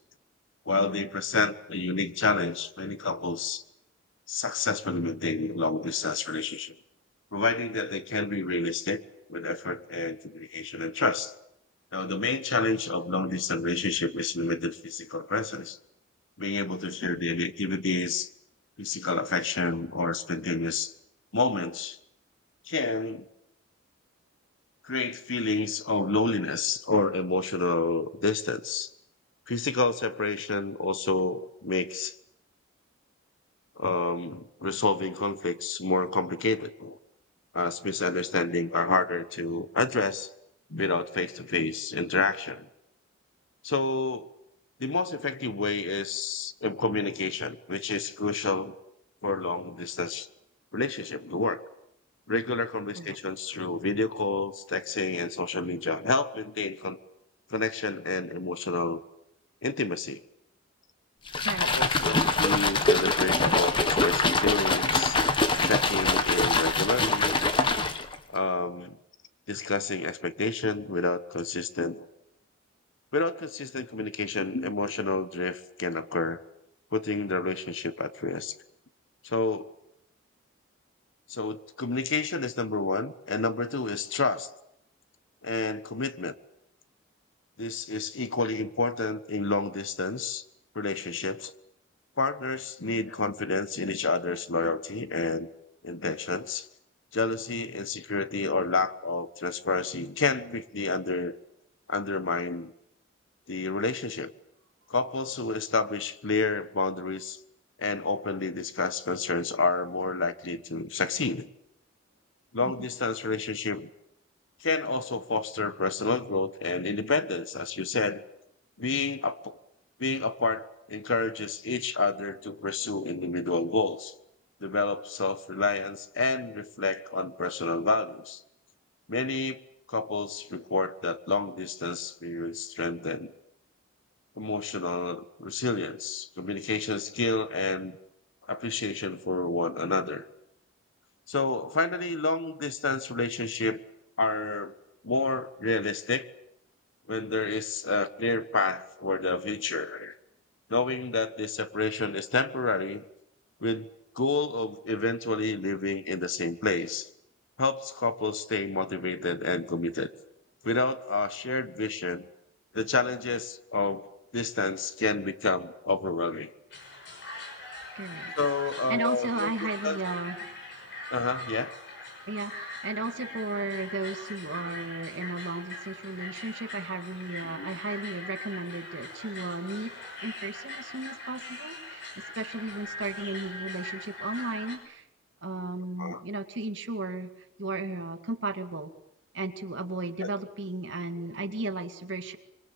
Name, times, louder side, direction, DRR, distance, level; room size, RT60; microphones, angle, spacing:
voice 1, 0.7-3.6 4.3-6.7 7.3-9.0 9.3-11.3 11.9-15.8 16.4-18.3 18.8-20.9 21.3-22.0 22.7-23.2 24.8-28.9 29.5-32.2 33.8-37.0 37.5-40.3 40.7-42.7 43.6-44.3 44.8-48.7 49.2-50.3 50.7-51.6 52.3-57.0 57.5-59.0 59.6-60.2 61.6-65.2 65.6-67.3 68.3-69.0 69.5-72.1 73.1-76.4 76.9-78.5 79.2-79.7 81.3-84.5 85.4-86.3 87.6-90.4 90.7-91.5 92.2-95.5 95.8-96.7 97.1-101.4 101.9-102.7 103.5-104.3 104.9-107.4 107.8-111.5 112.5-113.9 114.6-118.2 118.8-119.6 120.0-124.1 124.6-128.4 129.1-129.6 129.9-133.3 134.4-138.0 138.5-140.2 141.3-143.8 144.2-144.7 145.0-146.3 147.1-150.1 150.7-153.0 153.6-153.9 154.2-157.1 157.6-160.1 160.6-162.3 162.7-164.1 164.3-166.5 168.4-169.5 169.8-170.0 171.1-171.8 177.4-177.7 186.0-186.2 190.2-190.3, left 3 dB, 80° left, 13 dB, 1.3 m, -29 dB
sound 1, 61.3-68.2, left 3 dB, 25° left, 1.5 m, -24 dB
voice 2, 61.4-62.4 112.6-112.7 167.9-168.4 168.9-170.4 172.3-185.0 185.4-187.3 187.6-188.9 189.3-192.4, right 2 dB, 70° right, 7 dB, 2.2 m, -35 dB
sound 2, 166.7-184.8, left 2 dB, 60° left, 5.8 m, -41 dB
26.0 x 23.5 x 8.8 m, 0.78 s
head